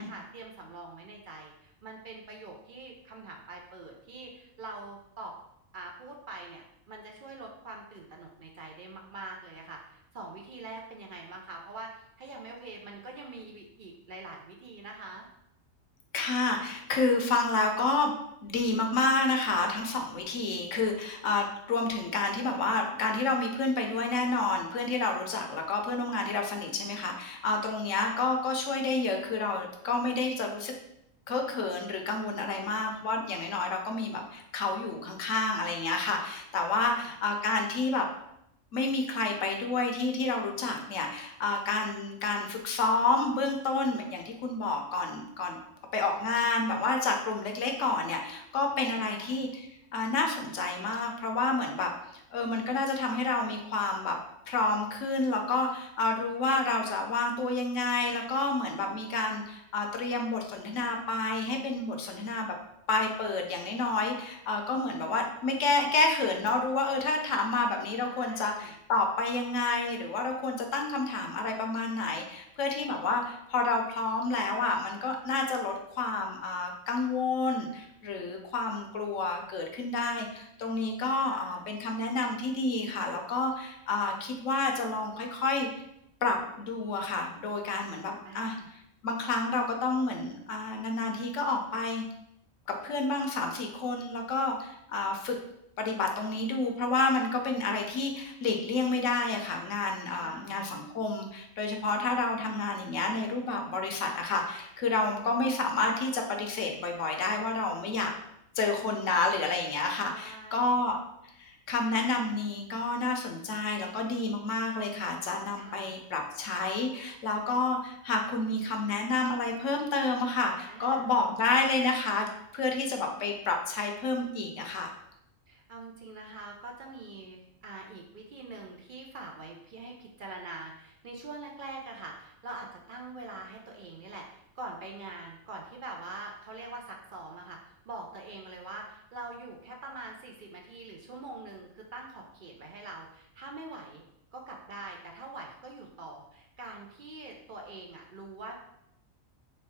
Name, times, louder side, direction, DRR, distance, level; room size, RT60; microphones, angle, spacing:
voice 1, 0.0-5.4 5.7-15.3 36.7-37.1 49.0-49.5 68.0-68.8 81.1-81.7 88.2-88.7 100.1-100.6 110.0-110.9 115.6-115.9 120.7-121.1 125.5-144.0 144.3-148.5, right 3 dB, 60° right, 1 dB, 0.5 m, -44 dB
voice 2, 16.1-18.1 18.4-30.7 31.3-38.0 38.7-45.6 45.9-54.2 54.5-62.5 62.9-85.7 86.2-88.6 89.0-92.0 92.8-95.4 95.8-108.1 108.6-111.0 111.4-122.3 122.5-124.9, left 3 dB, 70° left, 3 dB, 1.0 m, -29 dB
3.4 x 3.2 x 4.2 m, 0.78 s
omnidirectional pair, 1.4 m